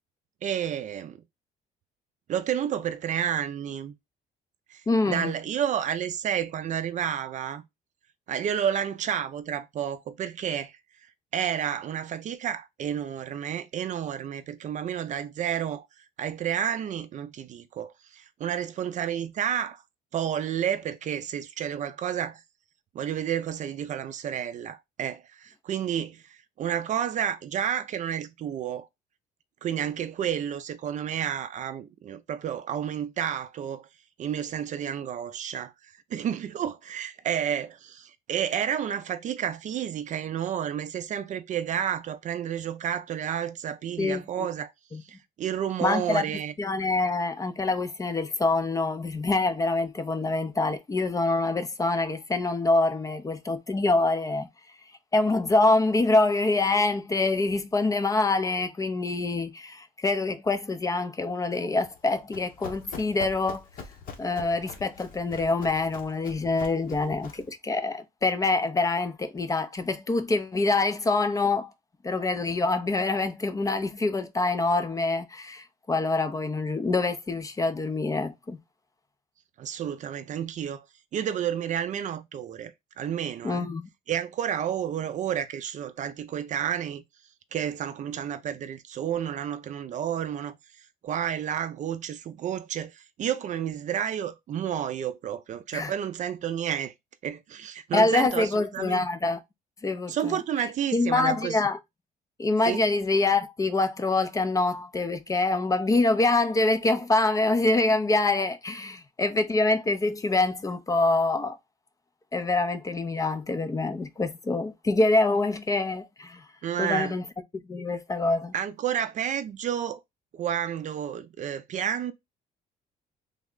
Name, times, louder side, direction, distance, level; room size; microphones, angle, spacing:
voice 1, 0.4-1.2 2.3-3.9 4.7-7.6 8.3-10.7 11.3-15.9 16.2-19.8 20.1-22.4 22.9-28.9 29.6-33.9 34.2-44.7 45.0-46.5 79.6-80.8 81.1-82.7 83.0-83.7 84.1-87.0 87.5-90.6 91.0-96.9 97.2-99.0 100.1-101.6 102.7-102.8 116.6-117.1 118.5-120.0 120.3-122.1, right 9 dB, 45° right, 0.4 m, -30 dB
voice 2, 4.9-5.3 44.0-44.5 44.9-45.0 45.8-46.2 46.6-54.5 55.1-63.6 64.2-71.7 72.0-78.6 83.4-83.8 95.7-95.9 97.9-99.4 99.8-100.4 100.9-101.8 102.4-111.6 112.3-116.4 116.8-117.2 117.7-118.5, left 3 dB, 20° left, 0.4 m, -25 dB
Run, 61.9-67.5, left 5 dB, 55° left, 0.9 m, -44 dB
3.4 x 2.1 x 3.6 m
cardioid pair, 110°, 17 cm